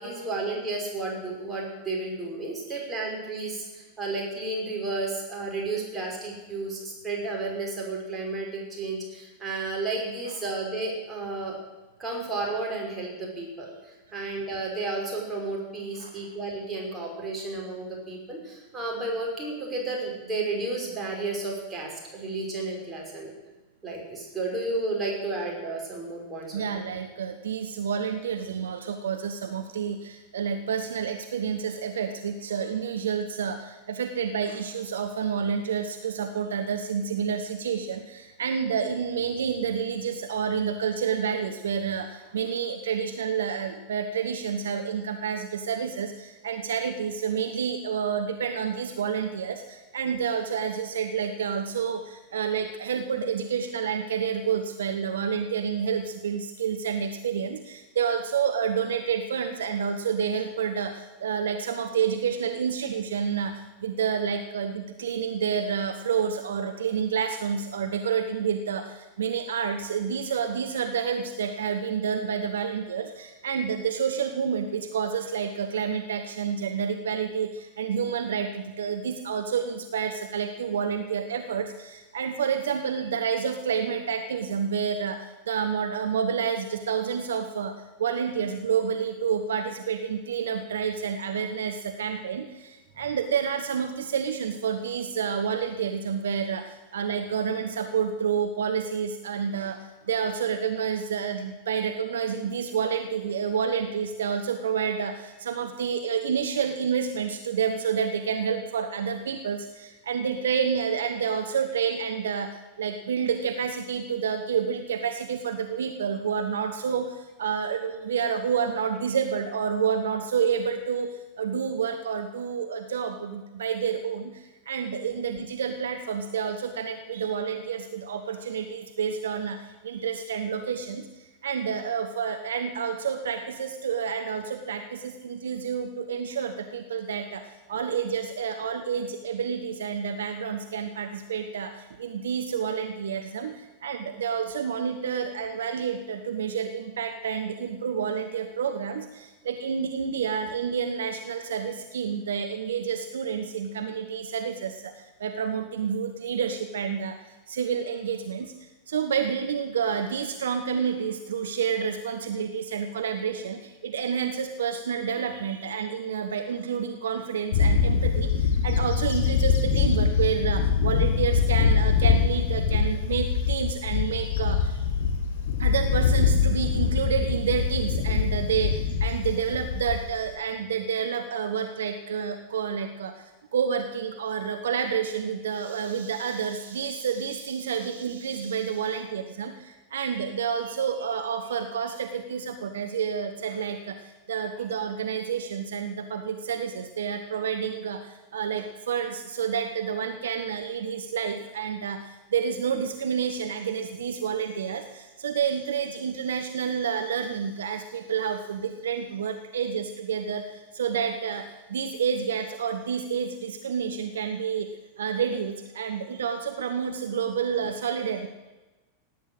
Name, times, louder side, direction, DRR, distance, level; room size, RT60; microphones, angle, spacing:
voice 1, 0.0-11.6 12.0-13.7 14.1-23.3 23.8-26.7 125.0-125.2, right 3 dB, 15° right, -2 dB, 5.3 m, -32 dB
voice 2, 26.5-87.7 88.0-112.5 112.8-174.8 175.6-214.7 215.0-218.3, right 7 dB, 65° right, 7 dB, 0.9 m, -29 dB
Bird / Wind, 167.5-180.3, left 6 dB, 55° left, 3.4 m, -23 dB
17.5 x 9.3 x 7.9 m, 1.1 s
figure-of-eight pair, 90°, 0 cm